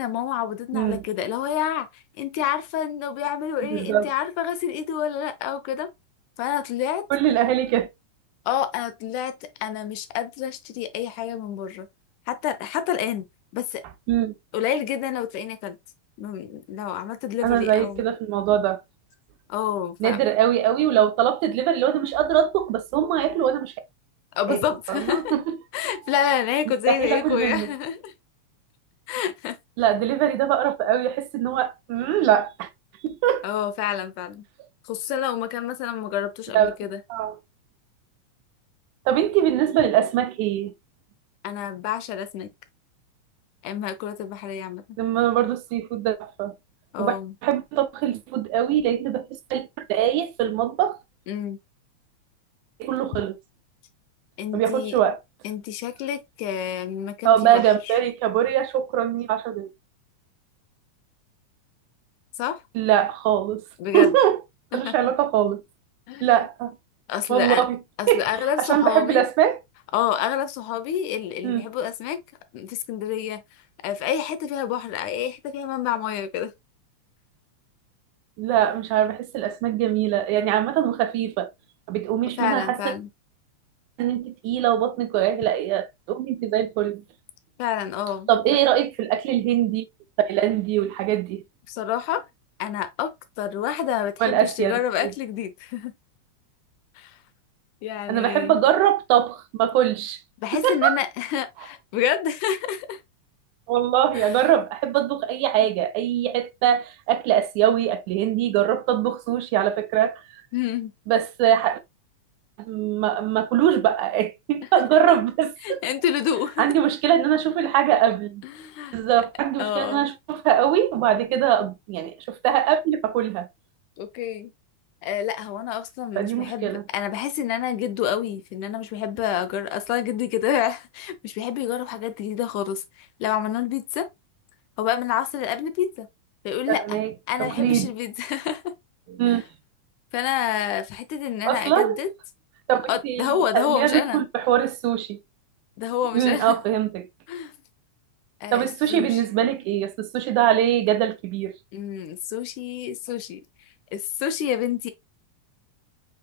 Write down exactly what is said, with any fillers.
ماما عودتنا على امم. كده، اللي هو يا انتي عارفة انه بيعملوا ايه، انتي بالظبط. عارفة غسل ايده ولا لا وكده. فانا طلعت، كل الاهالي كده. اه انا طلعت انا مش قادرة اشتري اي حاجة من بره، حتى حتى الان. بس امم. قليل جدا لو تلاقيني اكلت م- لو عملت انا دليفري زيك او كده في الموضوع ده. اه ف نادر قوي قوي، ولو طلبت دليفري اللي هو انا مش قادره اطبخ بس هم هياكلوا وانا مش اه هاكل، بالظبط. فاهمه. لا لا لا، هي كنت زي مستحيل اكل زيكم يا. منه. لا الدليفري ده بقرف قوي، احس ان هو مم، لا. اه فعلا فعلا، خصوصا لو مكان مثلا ما جربتوش قبل طب كده. آه. طب انتي بالنسبه للاسماك ايه؟ انا بعشق الاسماك، المأكولات البحرية عامة. لما انا برضو السي فود ده تحفه. اه. وبحب طبخ الفود قوي لان بحس دقايق في المطبخ امم. كله خلص، ما بياخدش انتي وقت. انتي شكلك آه، من مكان اه فيه بقى بحر. جمبري كابوريا شكرا لي عشرة دقايق. صح. لا خالص. بجد. ملوش علاقه خالص. لا اصل والله. اصل اغلب عشان بحب صحابي، الاسماك. اه اغلب صحابي ال- اللي مم. بيحبوا الاسماك في اسكندريه، آه، في اي حته فيها بحر، اي حته فيها منبع ميه كده. لا مش عارفه، بحس الاسماك جميله يعني عامه وخفيفه، ما بتقوميش منها فعلا حاسه فعلا ان انت تقيله وبطنك وجعك، لا هي تقومي انت زي الفل. فعلا. اه طب لا، ايه رايك في الاكل الهندي التايلاندي والحاجات دي؟ بصراحه انا اكتر واحده ما بتحبش والاسيوي. تجرب اكل جديد. انا بحب يعني اجرب طبخ ما اكلش. بحس ان انا بجد. والله اجرب، احب اطبخ اي حاجه اي حته، اكل اسيوي اكل هندي، جربت اطبخ سوشي على فكره. بس ح... ما ما كلوش بقى. اجرب بس. انتوا لدوق. عندي مشكله ان انا اشوف الحاجه قبل. بالظبط عندي مشكله ان انا اه. اشوفها قوي وبعد كده يعني شفتها قبل فاكلها. اوكي. آه لا، هو انا اصلا مش فدي بحب، مشكله. انا بحس ان انا جدو قوي في ان انا مش بحب اجرب اصلا، جدي كده مش بيحب يجرب حاجات جديده خالص. لو عملنا له البيتزا، هو بقى من العصر اللي قبل البيتزا، فيقول لا فاهمك انا ما بحبش تقليد. البيتزا. مم. فانا في حته ان انا اصلا. اجدد. طب اه ده انتي هو ده هو مش خلينا انا، ندخل في حوار السوشي. ده هو مش امم اه انا. فهمتك. طب آه السوشي السوشي. بالنسبه لك ايه؟ اصل السوشي ده عليه جدل كبير. مم، السوشي السوشي السوشي يا بنتي،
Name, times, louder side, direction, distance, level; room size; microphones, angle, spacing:
voice 1, 0.0-5.9 6.4-7.1 8.5-11.9 12.3-13.3 13.5-13.8 14.5-15.8 16.2-18.0 19.5-20.3 24.4-25.4 25.7-28.1 29.1-29.6 33.4-34.4 34.9-37.0 41.4-42.5 43.6-45.0 46.9-47.3 51.3-51.6 54.4-55.0 55.4-57.9 62.4-62.6 63.8-64.1 64.7-65.0 66.1-66.3 67.1-67.6 68.0-69.2 69.9-72.2 72.5-73.4 73.8-76.5 82.4-83.1 87.6-88.6 91.7-92.3 92.6-95.9 97.0-97.1 97.8-98.5 100.4-103.0 104.1-104.3 105.6-105.7 110.5-110.9 115.1-115.2 115.6-116.7 118.4-119.0 119.6-120.1 124.0-124.5 125.0-134.1 134.8-136.1 136.5-137.0 137.3-138.7 139.3-139.4 140.1-142.1 142.9-144.3 145.8-146.6 147.3-147.5 148.4-149.2 151.7-153.4 153.9-154.9, left 10 dB, 85° left, 2.2 m, -28 dB
voice 2, 0.7-1.0 3.7-4.0 7.1-7.9 14.1-14.3 17.4-18.8 20.0-23.7 24.5-24.6 24.9-25.5 26.9-27.7 29.8-32.7 33.0-33.5 36.5-36.7 37.1-37.4 39.1-40.7 45.0-46.5 47.0-47.2 47.4-51.0 52.8-53.4 54.5-55.2 57.3-59.7 62.8-63.6 63.9-64.4 64.7-65.6 66.2-66.8 67.3-67.8 68.1-68.2 68.6-69.6 71.4-71.7 78.4-81.5 81.9-82.8 84.0-87.0 88.3-89.9 90.2-91.4 94.2-95.1 98.1-100.2 100.6-101.0 103.7-110.2 111.1-111.8 112.7-115.8 116.6-118.4 118.9-123.5 126.2-126.8 136.7-137.1 137.4-137.9 139.2-139.4 141.4-142.0 142.7-145.2 146.1-147.1 148.5-151.5, right 11 dB, 80° right, 2.1 m, -22 dB
5.8 x 3.7 x 2.3 m
omnidirectional pair, 3.4 m